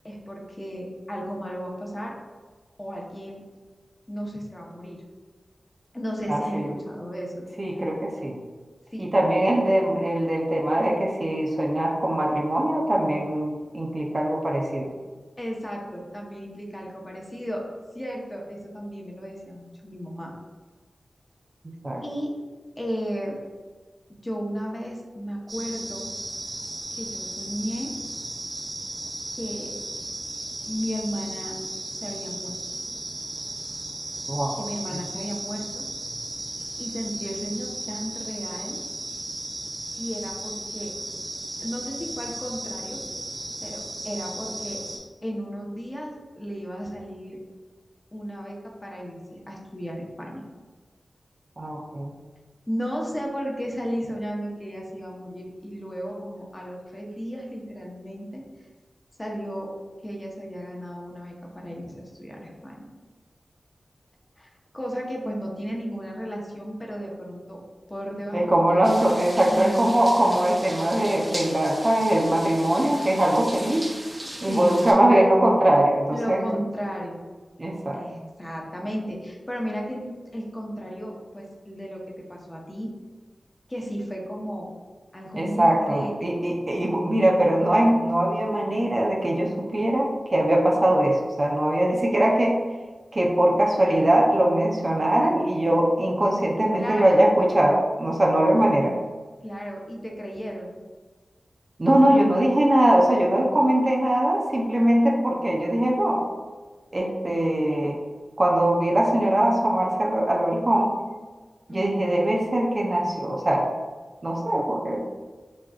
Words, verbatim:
es porque algo malo va a pasar o alguien, no sé, se va a morir. No sé si has Así, escuchado de eso. sí, creo que sí. Y Sí, también el, de- el del tema de que si sueñas con matrimonio también implica algo parecido. exacto, también implica algo parecido. Cierto, eso también me lo decía mucho mi mamá. Exacto. Y eh, yo una vez me acuerdo que yo soñé que mi hermana se había muerto, que mi Wow. hermana se había muerto y sentí el sueño tan real y era porque, no sé si fue al contrario, pero era porque en unos días le iba a salir una beca para irse a estudiar a España. Ah, ok. No sé por qué salí soñando que ella se iba a morir y luego como a los tres días literalmente salió que ella se había ganado una beca para irse a estudiar a España. Cosa que pues no tiene ninguna relación, pero de pronto por Es debajo como lo, del so- exacto, es como, como el tema de, de la, ¿sabes? Del matrimonio, que es algo feliz, involucra sí, más bien lo contrario. lo Entonces, contrario. exacto. Exactamente. Pero mira que el contrario, pues, de lo que te pasó a ti, que sí fue como algo muy Exacto. Y, de, y- y mira, pero no hay, no había manera de que yo supiera que había pasado eso. O sea, no había ni siquiera que, que por casualidad lo mencionaran y yo inconscientemente lo haya claro, escuchado. O sea, no había manera. claro, y te creyeron. No, no, yo no dije nada. O sea, yo no comenté nada simplemente porque yo dije, no. Este, cuando vi a la señora asomarse al, al balcón, yo dije, Ujú. debe ser que nació. O sea, no sé, porque.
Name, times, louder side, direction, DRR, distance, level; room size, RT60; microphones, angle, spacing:
voice 1, 0.0-2.2 2.8-3.4 4.1-5.0 5.9-6.6 6.8-7.5 8.9-9.1 15.4-17.6 17.9-20.3 22.0-22.3 22.8-23.4 24.1-26.1 26.9-27.9 29.3-29.7 30.7-31.6 31.9-32.6 34.6-35.9 36.8-38.8 40.0-40.9 41.6-43.0 43.6-44.8 45.2-47.4 48.1-50.4 52.7-58.4 59.2-59.7 60.0-62.9 64.4-64.5 64.7-67.6 67.9-69.8 74.5-74.8 76.1-77.2 77.9-82.9 83.7-84.7 85.1-86.5 96.8-97.3 99.4-100.8 102.1-102.3 103.5-103.6 111.7-112.0, equal, 20° left, -1 dB, 0.9 m, -34 dB
voice 2, 6.3-6.7 7.6-8.4 9.0-14.9 21.8-22.0 34.3-34.6 51.6-52.1 68.3-73.9 74.4-76.4 77.6-78.0 85.4-92.6 93.1-98.9 101.8-106.2 106.9-108.0 108.4-110.9 111.7-113.6 114.2-115.0, right 1 dB, 35° right, -1 dB, 0.6 m, -21 dB
sound 1, 25.5-45.0, right 1 dB, 65° right, 1.3 m, -35 dB
sound 2, 68.8-74.9, right 1 dB, 20° right, 1.0 m, -38 dB
6.2 x 3.1 x 2.4 m, 1.4 s
wide cardioid pair, 75°, 0 cm